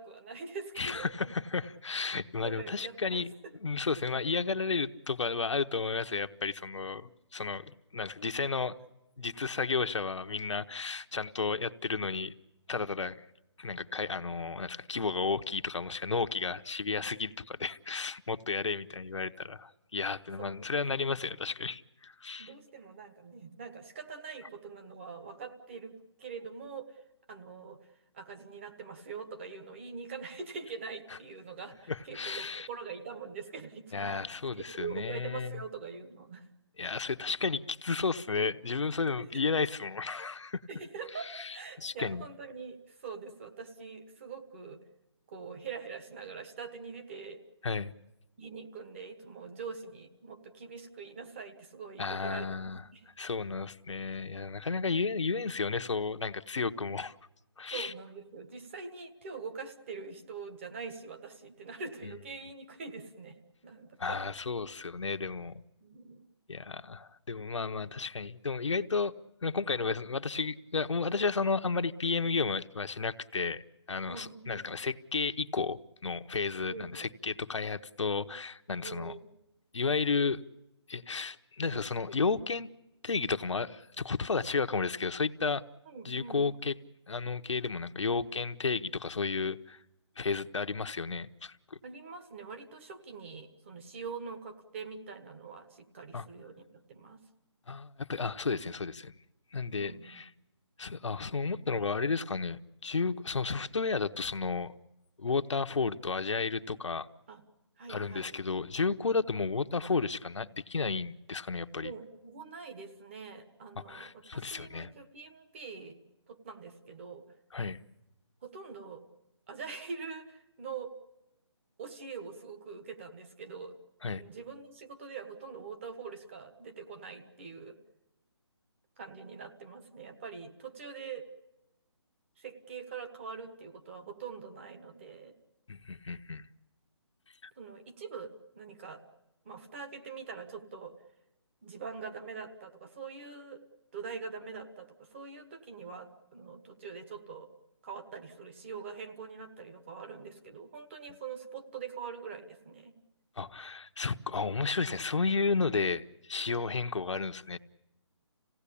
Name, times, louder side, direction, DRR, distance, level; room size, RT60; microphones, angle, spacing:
voice 1, 0.0-1.3 2.4-3.5 18.4-18.5 20.4-20.7 21.0-21.1 22.4-27.0 27.3-27.8 28.1-34.2 34.5-36.4 39.2-39.4 40.7-44.8 45.3-47.4 48.4-53.1 57.7-63.4 63.6-64.2 65.8-66.2 74.1-74.8 76.7-77.1 78.8-79.3 85.9-86.5 91.8-97.2 99.8-100.2 107.3-107.4 107.8-108.4 111.8-116.0 116.3-117.2 118.4-119.0 119.5-120.9 121.8-123.8 124.2-127.8 129.0-131.3 132.4-135.3 137.6-139.0 139.4-141.0 141.6-143.6 143.9-147.5 147.8-152.9, right 5 dB, 25° right, 6 dB, 1.4 m, -44 dB
voice 2, 0.8-3.3 3.5-8.8 9.2-12.3 12.7-13.2 13.6-22.5 31.9-32.7 33.9-35.6 36.8-40.6 41.3-42.2 47.6-47.9 52.0-52.8 53.2-57.1 57.6-57.9 62.0-62.2 64.0-65.6 66.5-69.1 69.4-79.1 79.7-80.4 80.9-82.7 83.0-85.6 86.0-86.7 87.1-89.8 90.2-91.8 96.1-96.2 97.7-99.1 99.5-100.3 100.8-104.7 105.2-107.1 107.9-111.9 113.9-114.9 117.5-117.8 124.0-124.2 135.7-136.4 153.4-157.6, left 4 dB, 90° left, 8 dB, 1.0 m, -32 dB
27.0 x 17.0 x 8.5 m, 0.98 s
hypercardioid pair, 170°, 15 cm